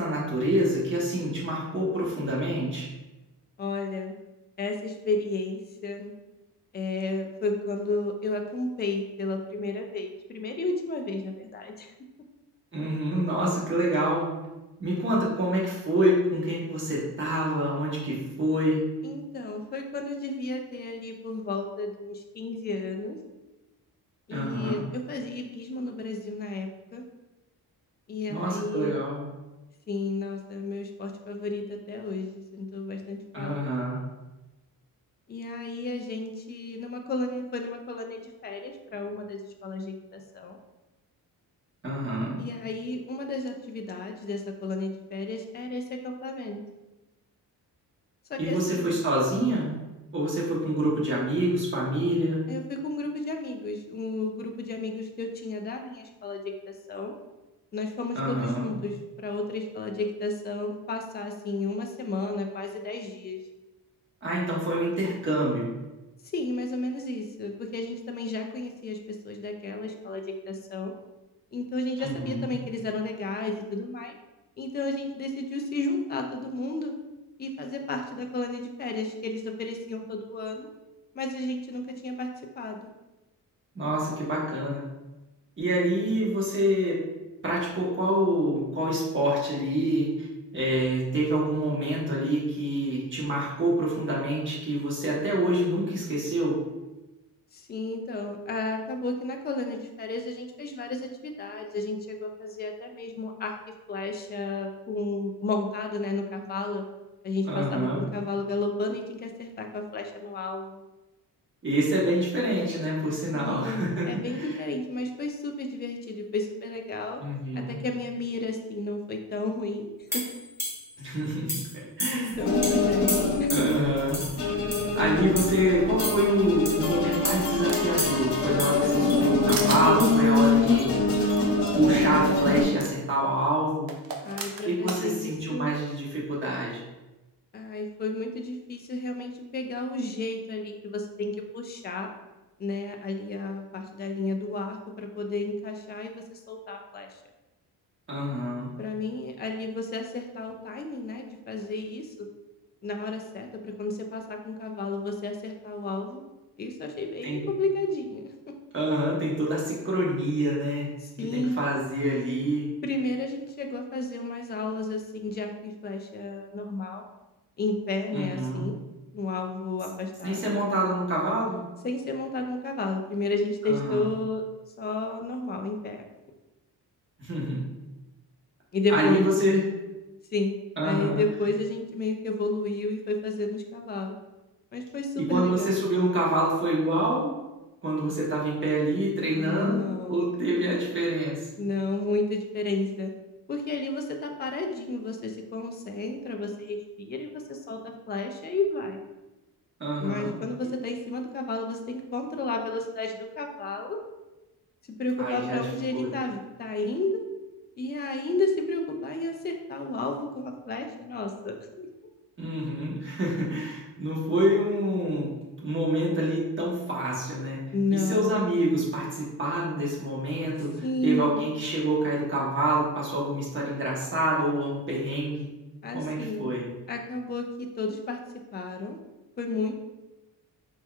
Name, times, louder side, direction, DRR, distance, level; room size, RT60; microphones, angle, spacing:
voice 1, 0.0-2.9 12.7-14.3 14.8-18.8 24.3-24.8 28.3-29.3 33.3-34.0 41.8-42.4 48.4-49.7 50.1-52.4 58.1-58.8 64.2-65.7 72.0-72.6 83.7-84.8 85.6-87.0 87.4-90.3 90.5-96.6 107.5-108.0 111.6-114.6 117.2-117.8 121.0-121.6 122.0-122.3 123.5-124.2 124.9-131.1 131.7-133.9 134.6-136.8 148.1-148.7 157.2-157.4 158.7-160.9 161.3-162.7 168.1-168.7 170.2-171.6 173.7-174.0 177.2-177.7 178.9-179.6 180.8-181.2 185.2-187.3 187.8-191.4 199.8-200.3 205.2-205.6 205.9-206.1 212.4-215.3 215.6-217.6 217.9-225.4 225.9-226.7, right 1 dB, 30° right, -5 dB, 1.1 m, -27 dB
voice 2, 3.6-4.1 4.6-6.1 6.7-11.9 19.0-23.2 24.3-27.0 28.1-29.0 29.9-33.8 35.3-40.6 42.4-46.6 48.3-49.0 52.5-56.4 56.7-57.1 57.7-63.4 66.3-70.9 71.5-74.1 74.6-76.9 77.4-80.7 81.2-82.3 82.6-82.9 97.5-103.5 103.9-106.8 107.2-110.8 113.3-117.2 117.6-120.2 122.1-123.7 134.2-135.7 137.5-142.1 142.6-147.1 148.8-152.3 152.8-156.2 156.6-158.5 161.0-161.6 162.8-167.1 167.6-168.8 169.1-170.5 171.8-174.4 174.8-176.0 178.7-179.5 180.3-180.6 180.8-184.2 184.7-185.8 189.3-190.2 191.6-193.1 193.5-199.0 200.0-204.0 205.0-207.2 207.8-211.9 217.7-218.4 220.8-221.5 225.8-226.5 226.9-228.2 228.5-229.0 229.4-229.8, left 2 dB, 25° left, 3 dB, 0.3 m, -32 dB
sound 1, 120.1-120.9 121.5-121.7 122.0-122.3 122.6-122.7 123.1-123.7 124.1-124.4 124.7-125.0 125.4-125.6 126.0-126.2 126.6-126.9 127.2-127.4 128.0-128.3 128.6-129.6 130.0-130.1, left 1 dB, 5° right, 0.9 m, -32 dB
sound 2, 122.3-132.6, left 3 dB, 85° left, 1.0 m, -24 dB
sound 3, 126.7-128.1 128.5-129.3 129.5-129.9 131.3-131.4 131.7-131.8 132.8-132.9 133.9-135.0, right 4 dB, 60° right, 0.6 m, -34 dB
4.5 x 4.3 x 2.3 m, 1.0 s
wide cardioid pair, 175°, 40 cm